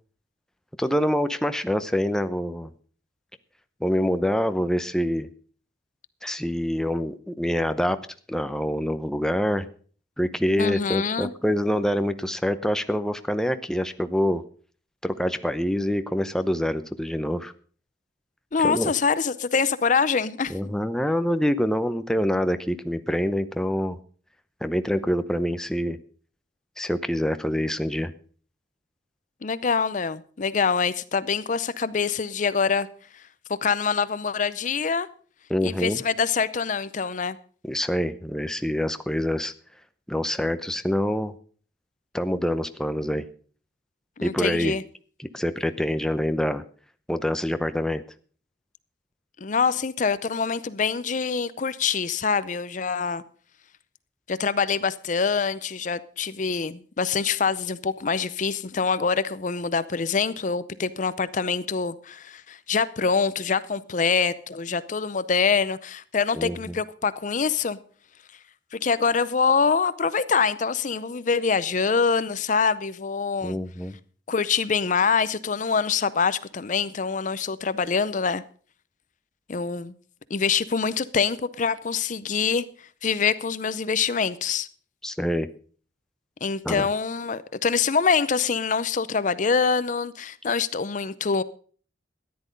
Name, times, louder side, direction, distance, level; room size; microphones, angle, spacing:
voice 1, 0.8-2.7 3.8-5.3 6.2-8.0 8.3-9.7 10.2-14.4 15.0-17.5 18.6-18.9 20.5-24.0 24.6-26.0 26.8-28.1 35.5-36.0 37.6-39.5 40.1-41.3 42.1-43.2 44.2-44.7 45.2-46.6 47.1-48.0 66.4-66.8 73.4-74.0 85.0-85.5 86.6-86.9, equal, 5° left, 0.7 m, -25 dB
voice 2, 10.6-11.3 18.5-20.5 29.4-32.9 33.5-35.1 35.6-37.4 44.2-44.8 49.4-53.2 54.3-67.8 68.7-73.6 74.3-78.4 79.5-79.9 80.3-82.6 83.0-84.7 86.4-91.4, left 5 dB, 45° left, 0.6 m, -25 dB
14.0 x 10.5 x 5.2 m
head